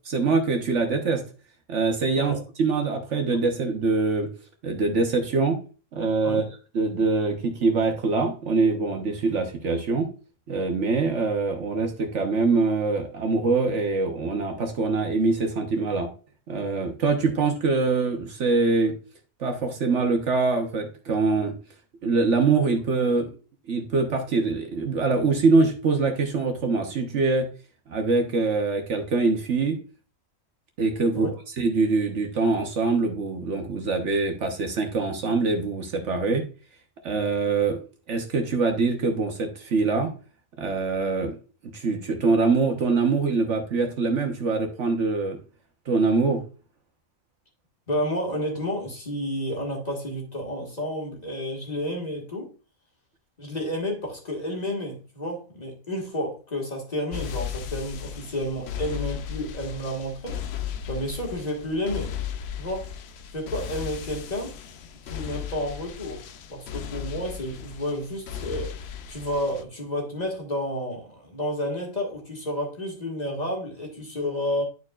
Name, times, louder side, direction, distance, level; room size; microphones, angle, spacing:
voice 1, 0.1-1.2 1.7-4.3 4.6-5.6 5.9-6.4 6.7-10.1 10.5-16.1 16.5-19.0 19.4-21.5 22.0-23.3 23.7-27.5 27.9-29.8 30.8-31.3 31.6-36.4 37.0-37.8 38.1-40.1 40.6-41.4 41.6-45.4 45.9-46.4, right 4 dB, 60° right, 1.3 m, -24 dB
voice 2, 47.9-52.5 53.4-60.4 60.9-62.1 62.6-62.9 63.3-64.6 65.1-66.2 66.5-74.6, equal, 30° left, 1.9 m, -31 dB
sound 1, 57.1-69.6, left 9 dB, 60° left, 0.8 m, -36 dB
11.0 x 4.5 x 2.4 m
omnidirectional pair, 1.4 m